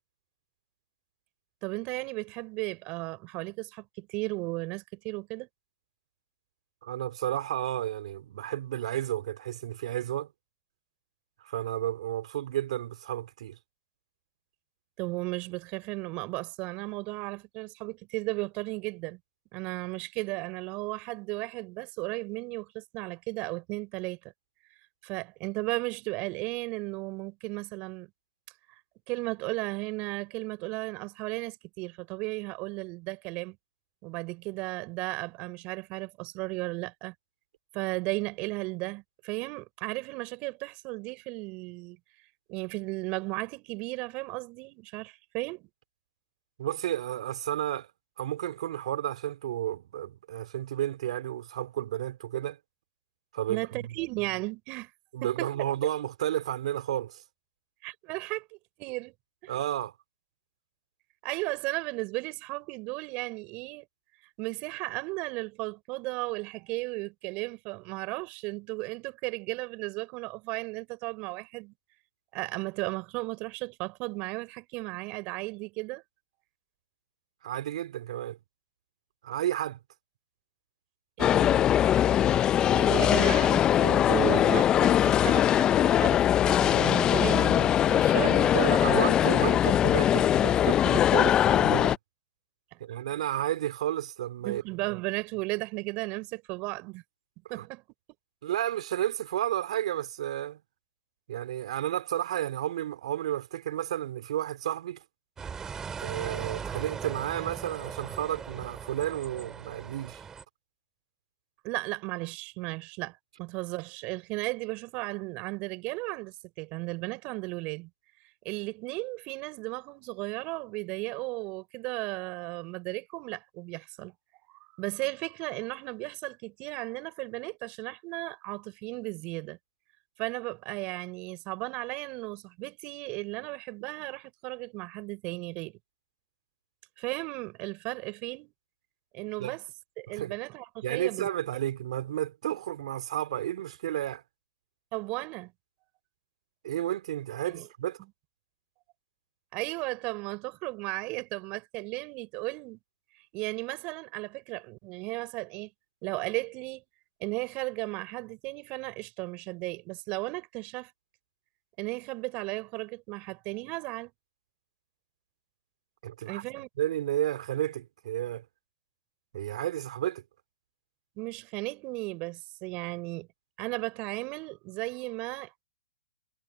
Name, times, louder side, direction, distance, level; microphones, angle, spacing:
voice 1, 1.6-5.5 15.0-19.2 19.5-24.2 25.0-28.1 29.1-33.6 34.0-37.1 37.7-42.0 42.5-45.7 53.5-54.9 55.2-55.5 57.8-58.5 58.8-59.1 59.4-59.5 61.2-63.9 64.4-71.7 72.3-76.0 81.2-81.7 82.7-88.6 89.3-89.4 92.7-92.8 94.4-97.0 97.5-97.8 111.6-117.9 118.4-124.1 124.8-129.6 130.2-135.8 137.0-138.5 139.1-139.6 140.0-141.3 144.9-145.5 147.5-147.7 149.5-152.8 153.3-155.7 156.0-156.8 157.2-160.9 161.8-164.1 166.3-166.7 171.2-173.3 173.6-175.5, right 25 dB, 35° right, 6.4 m, -35 dB
voice 2, 6.8-10.3 11.4-13.6 46.6-47.9 48.2-52.6 53.3-53.9 55.1-57.2 59.5-59.9 77.4-78.4 79.2-79.8 88.5-91.9 92.8-94.6 97.5-97.7 98.4-100.6 101.3-105.0 106.0-110.2 139.4-139.6 140.2-140.3 140.8-144.2 146.6-148.0 166.0-166.4 166.8-168.4 169.3-170.2, right 12 dB, 60° right, 3.8 m, -32 dB
sound 1, 81.2-92.0, left 10 dB, 20° left, 0.6 m, -22 dB
sound 2, 105.4-110.4, right 6 dB, 15° right, 2.8 m, -39 dB
hypercardioid pair, 130°, 4 cm